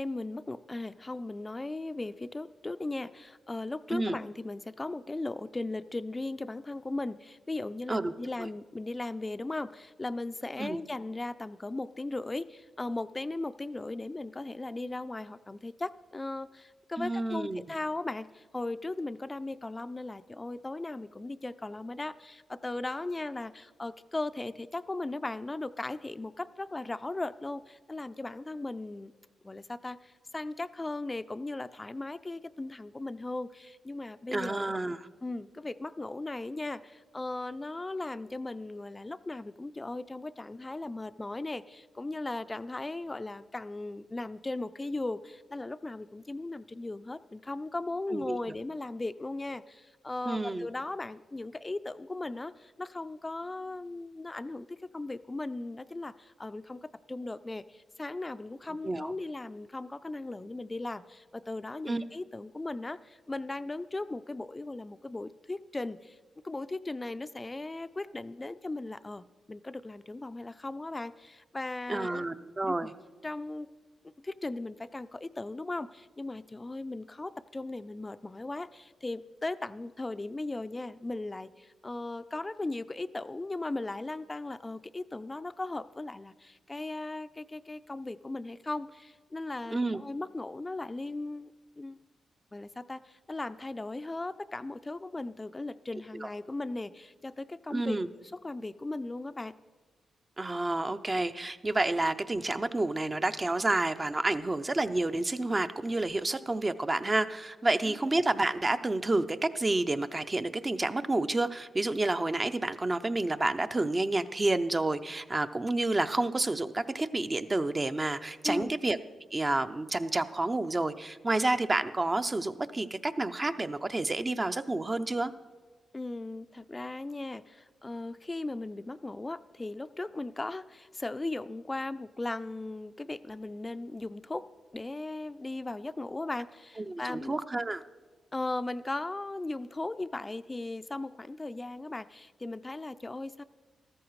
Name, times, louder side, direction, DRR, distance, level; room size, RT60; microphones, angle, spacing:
voice 1, 0.0-29.1 29.4-34.8 35.2-66.2 66.4-72.3 72.7-72.9 73.2-73.7 74.2-91.5 91.8-92.0 92.5-99.5 107.8-108.0 118.4-118.7 125.9-134.5 134.7-137.4 138.3-143.4, left 2 dB, 25° left, 11 dB, 0.4 m, -37 dB
voice 2, 17.0-17.6 34.3-35.1 48.1-48.4 50.3-50.7 58.8-59.1 61.8-62.0 71.9-72.9 89.7-90.0 96.2-96.3 97.7-98.1 100.4-119.0 119.3-125.3 136.8-137.8, right 2 dB, 30° right, 9 dB, 0.5 m, -29 dB
13.5 x 13.5 x 3.2 m, 1.3 s
supercardioid pair, 55°, 0 cm